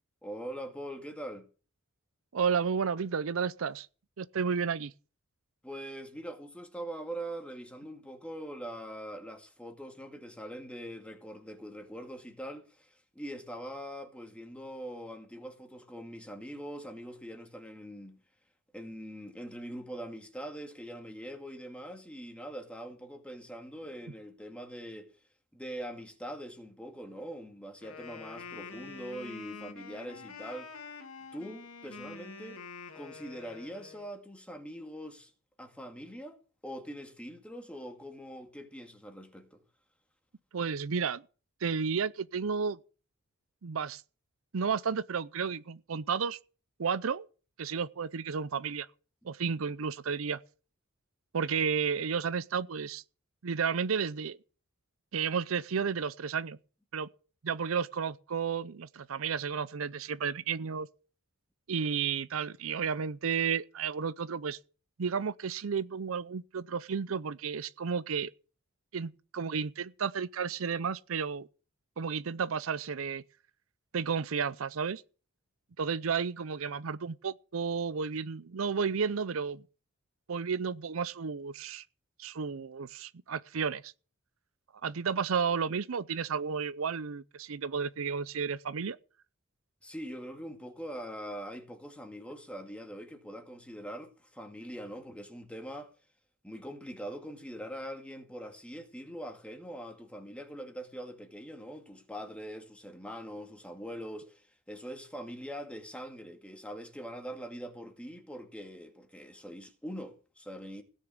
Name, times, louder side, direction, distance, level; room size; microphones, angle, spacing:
voice 1, 0.2-1.5 5.6-18.2 18.7-25.1 25.5-30.7 31.3-32.6 32.9-35.3 35.6-39.6 89.8-95.9 96.4-110.8, equal, 5° left, 2.1 m, -43 dB
voice 2, 2.3-3.9 4.2-4.9 40.5-41.2 41.6-42.8 43.6-44.0 44.5-46.4 46.8-47.3 47.6-48.9 49.2-50.4 51.3-53.0 53.4-54.4 55.1-56.6 56.9-57.1 57.4-60.9 61.7-64.6 65.0-68.3 68.9-71.5 72.0-73.2 73.9-75.0 75.8-79.6 80.3-81.8 82.2-83.9 84.8-89.0, right 6 dB, 70° right, 0.6 m, -32 dB
Wind instrument woodwind instrument, 27.8-34.1, left 5 dB, 90° left, 2.4 m, -46 dB
17.0 x 6.5 x 8.5 m
head